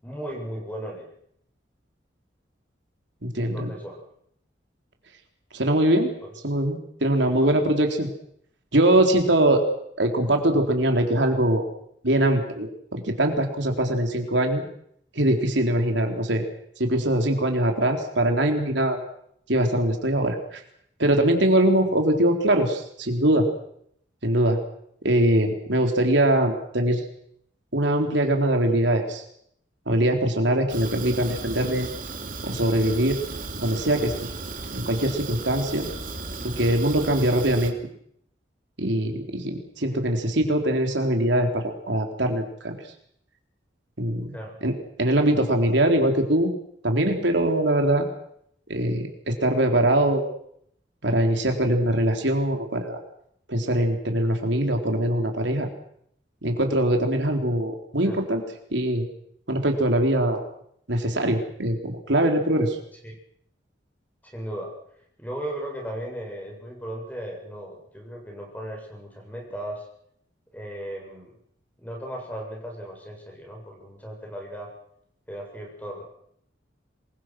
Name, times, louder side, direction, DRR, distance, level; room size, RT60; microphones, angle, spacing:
voice 1, 0.0-1.1 3.3-4.0 6.2-6.3 7.2-7.6 44.3-44.6 58.0-58.2 63.0-63.1 64.2-64.7 65.2-69.8 70.5-71.3 71.8-74.7 75.3-76.0, right 1 dB, 10° left, 0 dB, 7.8 m, -36 dB
voice 2, 3.2-3.7 5.5-6.1 6.4-8.1 8.7-9.6 10.0-11.6 12.0-14.7 15.1-16.4 16.8-19.0 19.5-20.6 21.0-23.5 24.2-24.6 25.0-27.0 27.7-29.2 29.9-31.9 32.4-33.2 33.6-34.1 34.7-35.9 36.6-37.7 38.8-42.8 44.0-44.3 44.6-44.7 45.0-46.5 46.8-48.1 48.7-50.2 51.0-53.0 53.5-55.7 56.4-58.4 58.7-59.1 59.5-60.4 60.9-62.8, right 1 dB, 70° right, 3 dB, 3.9 m, -22 dB
Fire, 30.7-37.7, right 3 dB, 45° right, 3.0 m, -35 dB
26.5 x 21.5 x 6.3 m, 0.69 s
head